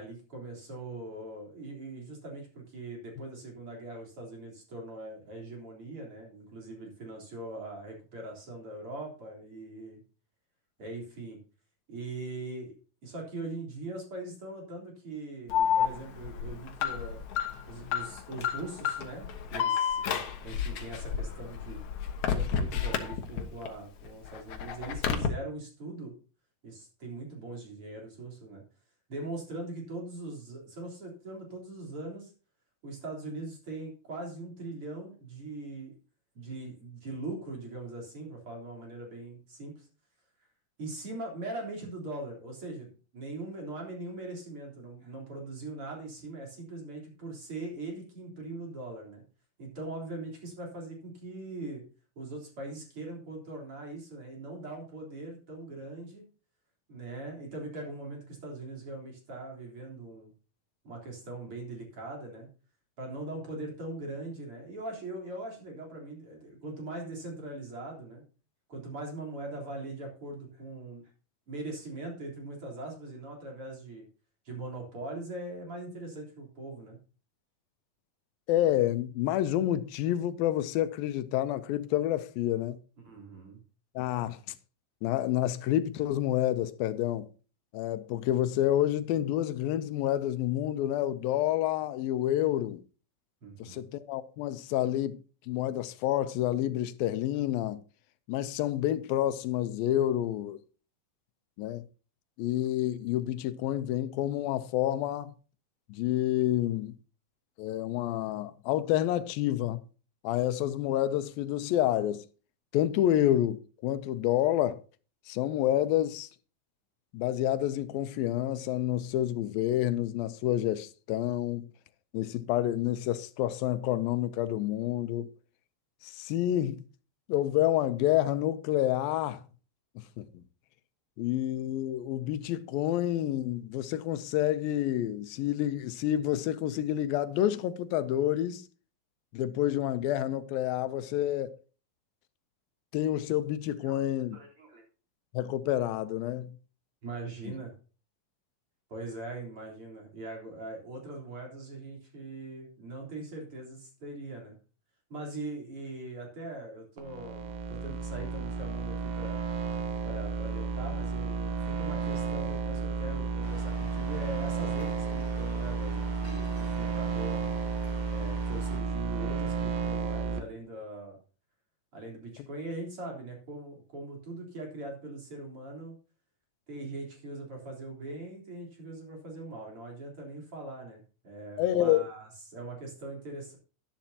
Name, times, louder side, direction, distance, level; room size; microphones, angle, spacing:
voice 1, 0.0-10.0 10.8-11.4 11.9-12.7 13.0-17.2 17.7-20.0 20.4-21.8 22.3-26.1 26.6-28.6 29.1-32.3 32.8-36.0 36.3-39.9 40.8-49.2 49.6-51.8 52.2-56.2 56.9-60.3 60.8-62.5 63.0-68.2 68.7-71.0 71.5-74.1 74.5-77.0 83.1-83.6 93.4-93.8 143.8-144.0 144.3-144.8 147.0-147.7 148.9-154.6 155.1-159.4 160.0-167.4 168.1-171.2 171.9-175.9 176.7-183.6, right 2 dB, 35° right, 4.2 m, -41 dB
Alarm, 15.5-23.7 24.0-25.3, left 8 dB, 60° left, 2.3 m, -30 dB
voice 2, 78.5-82.8 84.0-84.4 85.0-87.3 87.7-92.8 93.6-95.2 95.5-97.8 98.3-100.6 101.6-101.8 102.4-105.3 105.9-106.9 107.6-109.8 110.2-112.2 112.7-114.8 115.3-116.3 117.1-121.7 122.1-125.3 126.0-126.8 127.3-129.4 130.2-130.3 131.2-138.6 139.3-141.5 142.9-144.4 145.3-146.5 147.5-147.6 181.6-182.0, left 12 dB, 80° left, 2.4 m, -28 dB
sound 1, 157.0-170.4, right 5 dB, 70° right, 2.8 m, -32 dB
sound 2, 163.4-168.8, left 1 dB, 15° left, 4.3 m, -50 dB
12.0 x 11.5 x 2.8 m
omnidirectional pair, 4.3 m